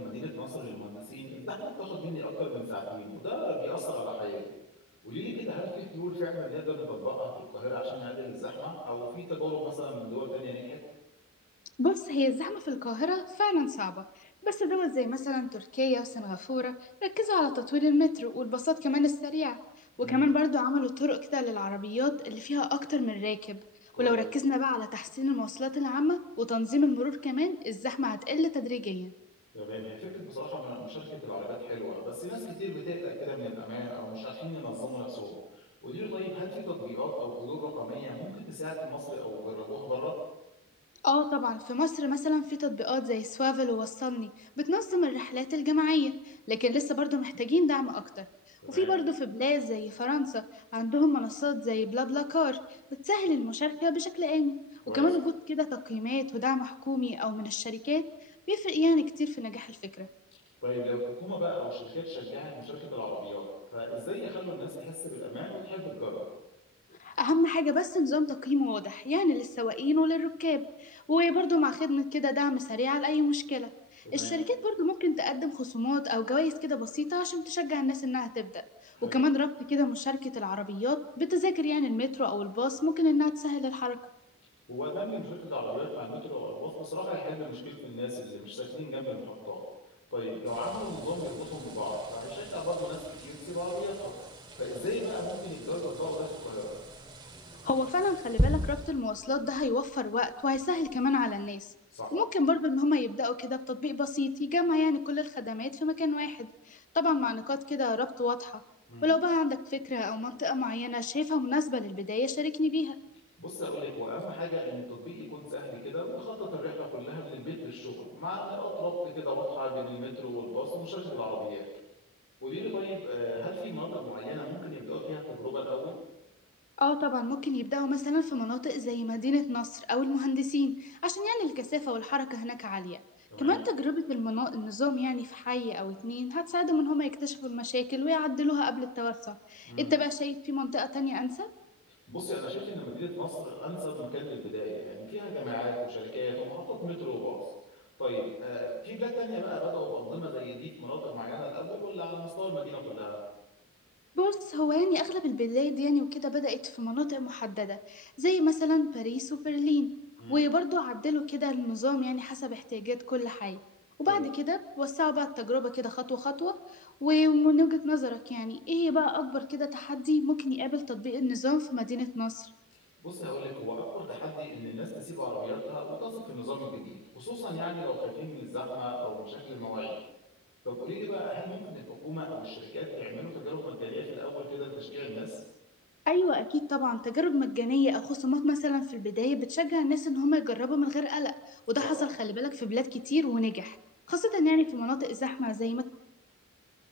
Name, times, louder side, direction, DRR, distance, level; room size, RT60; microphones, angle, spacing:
voice 1, 0.0-4.4 5.0-10.8 20.0-20.2 23.9-24.2 29.5-40.1 48.6-48.9 54.9-55.1 60.6-63.5 63.7-66.2 74.0-74.3 79.0-79.2 84.7-89.6 90.1-94.1 94.6-96.7 101.9-102.1 108.9-109.1 113.4-121.6 122.4-125.9 133.3-133.6 139.6-139.9 142.1-153.2 160.2-160.4 164.0-164.2 173.0-179.9 180.6-185.4 191.8-191.9, left 1 dB, 75° left, -3 dB, 6.5 m, -36 dB
voice 2, 11.8-14.0 14.4-16.7 17.0-19.6 20.0-23.6 24.0-29.1 41.0-44.3 44.6-46.1 46.5-48.3 48.7-50.4 50.7-52.6 53.1-54.5 54.9-58.0 58.5-60.1 67.0-73.7 74.1-78.6 79.0-84.0 97.6-101.7 102.1-106.5 106.9-108.6 109.0-113.0 126.8-133.0 133.4-141.5 154.1-159.9 160.3-163.6 164.0-172.5 186.1-191.3 191.7-193.8 194.1-195.8, left 3 dB, 40° left, 12 dB, 1.0 m, -29 dB
sound 1, 90.4-101.5, equal, 25° right, 5.4 m, -39 dB
28.5 x 25.0 x 5.8 m, 0.89 s
head